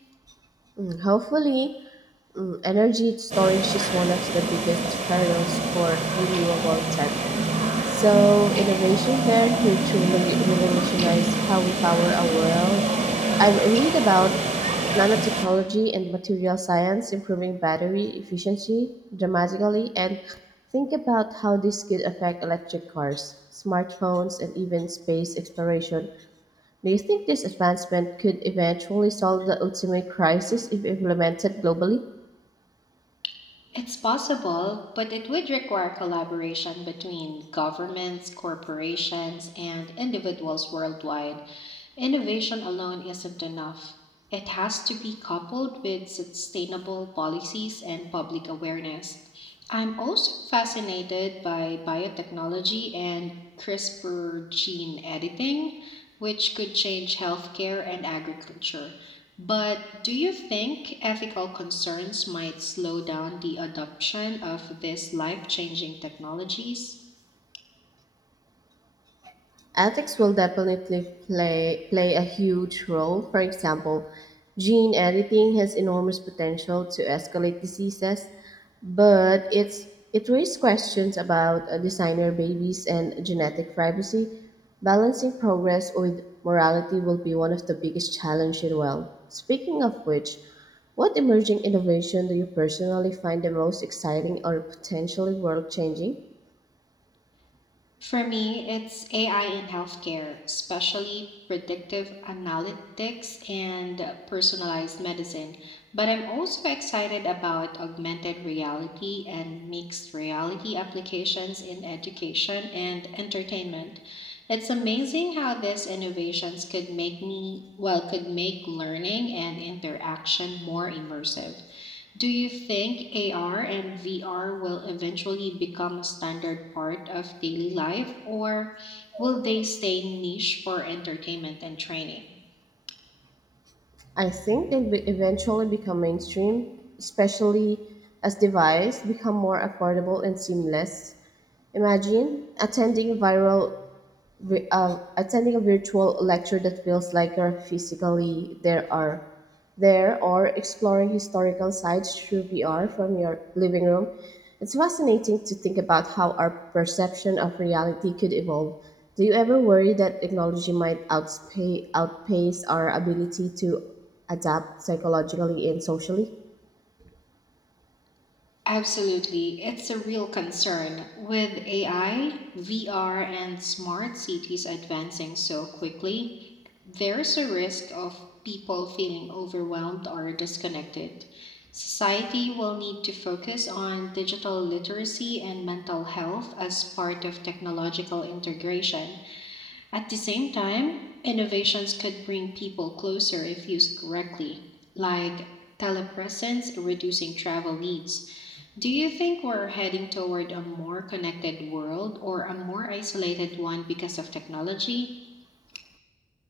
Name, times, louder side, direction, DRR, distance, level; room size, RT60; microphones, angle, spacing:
voice 1, 0.8-1.7 2.3-7.1 7.9-12.8 13.4-14.3 14.9-20.4 20.7-26.1 26.8-32.0 69.7-74.3 74.6-79.8 80.1-84.3 84.8-89.0 89.3-90.4 91.0-96.1 129.1-129.3 134.2-137.8 138.2-140.9 141.7-143.7 144.4-149.2 149.8-154.4 154.7-158.7 159.2-163.8 164.3-166.3, right 2 dB, 30° right, 10 dB, 0.7 m, -24 dB
sound 1, 3.3-15.5, right 3 dB, 70° right, 2.3 m, -25 dB
voice 2, 33.7-43.9 44.3-53.3 53.6-66.9 98.0-101.2 101.5-132.2 168.7-176.5 176.9-191.0 191.2-194.6 195.0-195.3 195.8-205.1, left 2 dB, 50° left, 4 dB, 2.0 m, -30 dB
24.5 x 17.0 x 6.3 m, 1.1 s
wide cardioid pair, 70°, 13 cm